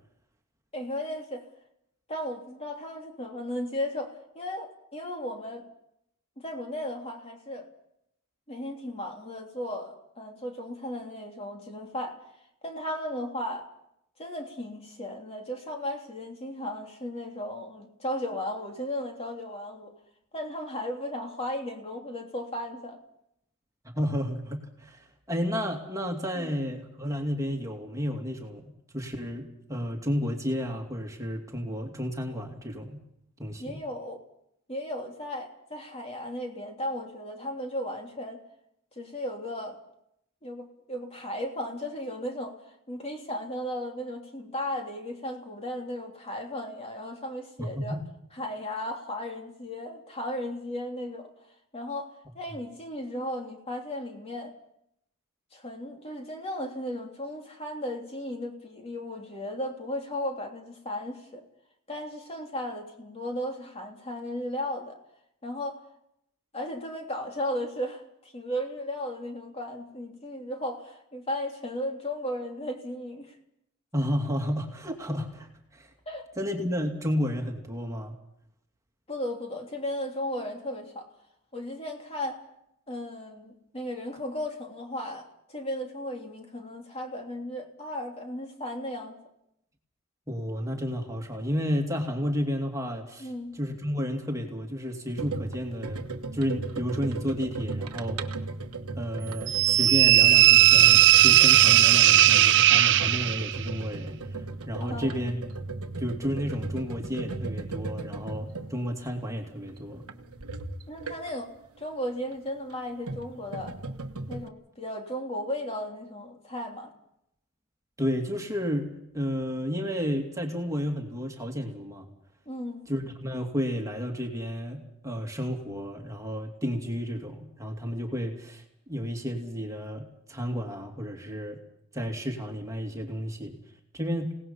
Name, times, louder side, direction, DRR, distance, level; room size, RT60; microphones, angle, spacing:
voice 1, 0.7-1.4 2.1-5.6 6.4-7.7 8.5-12.2 12.6-13.6 14.2-19.9 20.3-23.0 26.3-26.5 33.6-34.2 34.7-38.4 39.0-39.8 40.4-42.5 42.9-48.0 48.4-51.3 51.7-54.5 55.5-61.4 61.9-65.0 65.4-65.8 66.5-68.0 68.3-73.4 76.1-76.3 79.1-81.0 81.5-82.4 82.9-89.1 93.2-93.5 104.8-105.2 110.9-113.8 114.3-116.9 122.4-122.9, left 1 dB, 30° left, 2 dB, 3.2 m, -35 dB
voice 2, 23.9-28.6 28.9-33.0 33.4-33.8 47.6-47.8 73.9-75.5 75.7-75.9 76.4-78.1 90.3-96.1 96.3-98.3 99.0-105.4 106.0-110.0 118.0-118.9 119.1-122.1 122.9-131.6 131.9-133.6 133.9-134.3, equal, 15° right, 2 dB, 2.5 m, -32 dB
sound 1, 95.1-111.5 112.6-114.5, right 3 dB, 85° right, 1.3 m, -37 dB
sound 2, 99.5-103.6, right 13 dB, 55° right, 0.7 m, -17 dB
28.0 x 18.0 x 5.7 m, 0.77 s
head